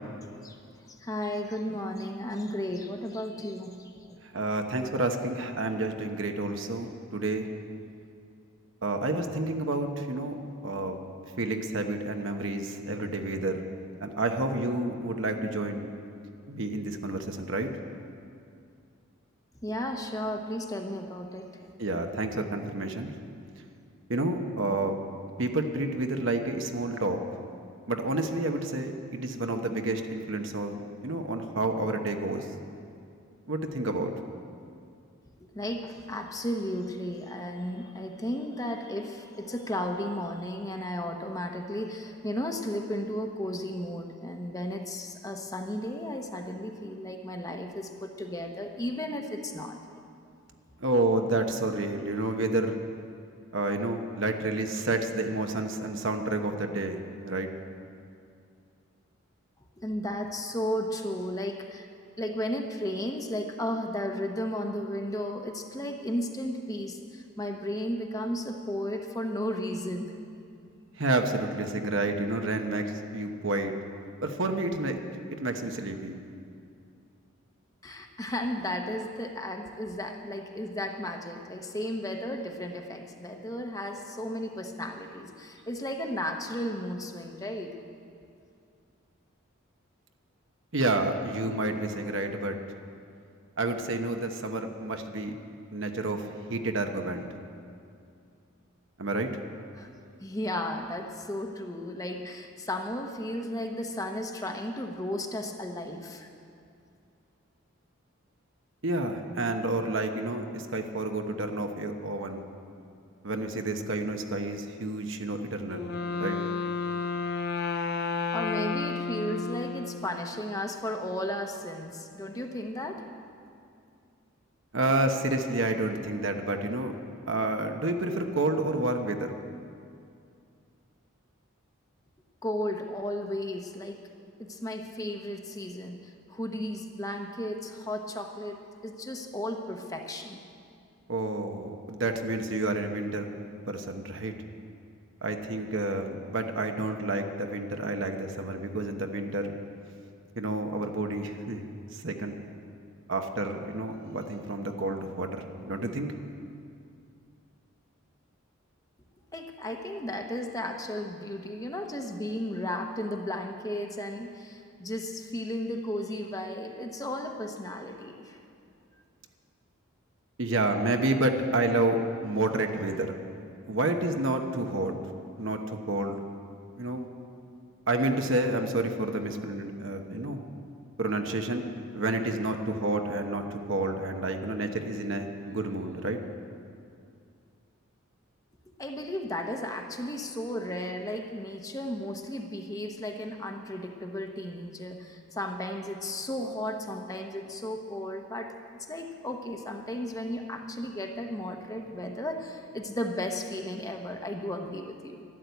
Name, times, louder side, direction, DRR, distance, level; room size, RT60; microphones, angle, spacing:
voice 1, 0.9-4.2 19.6-21.7 35.5-49.8 59.8-61.9 62.2-70.1 77.8-87.7 99.7-99.9 100.2-106.3 118.3-123.1 132.4-134.0 134.4-140.4 159.3-168.4 188.8-205.2, left 1 dB, 15° left, 4 dB, 1.0 m, -34 dB
voice 2, 4.3-7.5 8.8-10.4 10.6-11.0 11.4-13.7 14.0-15.9 16.5-17.7 21.8-23.1 24.1-25.0 25.4-27.2 27.9-30.8 31.0-32.5 33.5-34.1 50.8-52.8 53.5-57.5 71.0-73.7 74.2-75.0 75.3-76.2 90.7-92.6 93.6-95.3 95.7-97.3 99.0-99.3 108.8-112.4 113.2-115.9 116.2-116.4 124.7-126.9 127.3-129.3 141.1-143.3 143.7-144.3 145.2-149.6 150.4-152.4 153.1-156.1 170.4-173.1 173.7-174.9 175.4-176.2 176.8-177.1 177.9-180.4 181.0-181.6 181.9-186.2, right 2 dB, 65° right, 5 dB, 1.1 m, -29 dB
Wind instrument woodwind instrument, 115.7-120.6, left 4 dB, 50° left, 0.6 m, -32 dB
12.5 x 12.0 x 8.2 m, 2.4 s
head